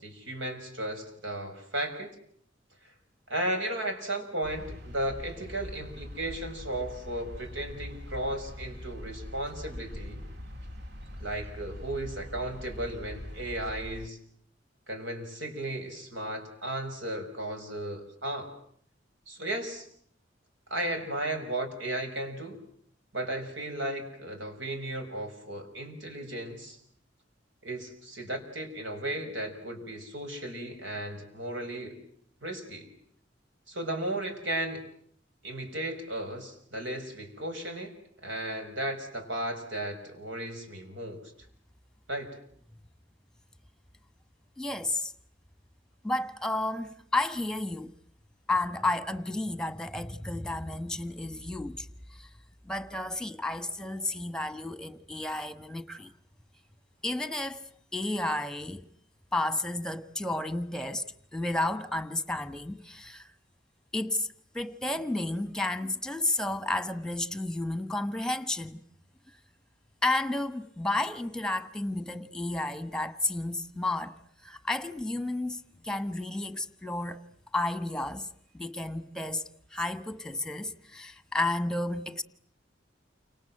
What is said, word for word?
The humans trust the fact. And you know, at some point, the ethical implications of uh, pretending cross into responsibility, like uh, who is accountable when A I's convincingly smart answer cause uh, harm. So, yes, I admire what A I can do, but I feel like uh, the veneer of uh, intelligence is seductive in a way that would be socially and morally risky. So, the more it can imitate us, the less we caution it, and that's the part that worries me most. Right? Yes, but um, I hear you, and I agree that the ethical dimension is huge. But uh, see, I still see value in A I mimicry. Even if A I passes the Turing test without understanding, its pretending can still serve as a bridge to human comprehension. And uh, by interacting with an A I that seems smart, I think humans can really explore ideas, they can test hypotheses, and um,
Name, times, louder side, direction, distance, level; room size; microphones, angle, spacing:
voice 1, 0.0-2.1 3.3-10.2 11.2-14.2 14.9-18.5 19.3-19.9 20.7-22.6 23.1-26.8 27.6-32.0 32.4-32.9 33.7-34.8 35.4-38.0 38.2-41.3 42.1-42.3, right 1 dB, 90° right, 6.2 m, -35 dB
river Weser at Hamelin, 4.4-14.1, left 1 dB, 60° right, 2.1 m, -42 dB
voice 2, 44.6-45.1 46.0-47.9 48.5-52.3 52.6-56.1 57.0-57.6 57.9-58.9 59.3-61.0 61.3-63.3 63.9-64.3 64.5-68.8 70.0-77.2 77.5-78.3 78.5-82.2, left 2 dB, 5° left, 1.2 m, -32 dB
29.5 x 26.0 x 7.7 m
head